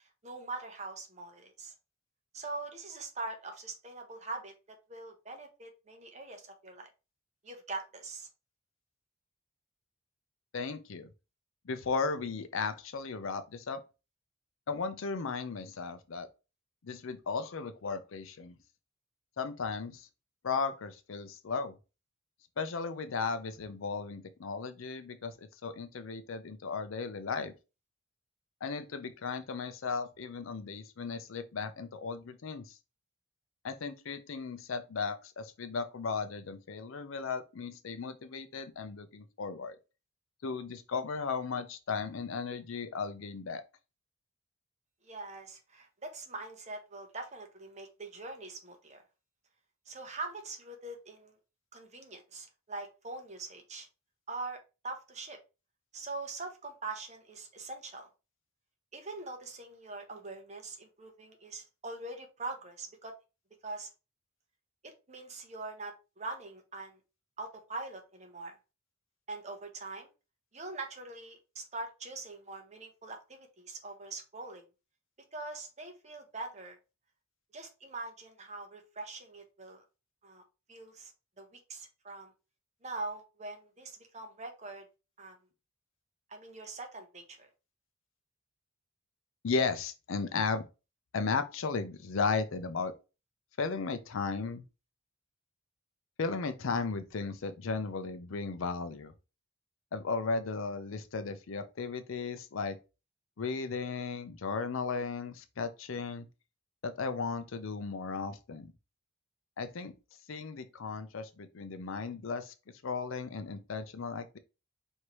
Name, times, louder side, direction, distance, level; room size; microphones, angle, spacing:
voice 1, 0.0-1.7 2.3-6.9 7.4-8.3 45.0-49.0 49.9-51.4 51.7-53.9 54.3-55.4 55.9-58.1 58.9-63.1 63.6-63.9 64.8-67.0 67.4-68.5 69.3-70.1 70.5-74.6 75.3-76.8 77.5-79.8 80.2-80.4 80.7-81.1 81.4-82.3 82.8-84.9 85.2-85.4 86.3-87.5, right 3 dB, 30° right, 0.8 m, -43 dB
voice 2, 10.5-11.1 11.7-13.8 14.7-16.3 16.8-18.5 19.4-20.1 20.4-21.7 22.6-27.5 28.6-32.7 33.6-39.8 40.4-43.6 89.4-90.7 91.1-92.9 93.6-94.6 96.2-99.1 99.9-102.8 103.4-106.3 106.8-108.7 109.6-109.9 110.3-112.5 112.8-114.4, left 4 dB, 70° left, 0.5 m, -35 dB
4.6 x 2.7 x 3.0 m
head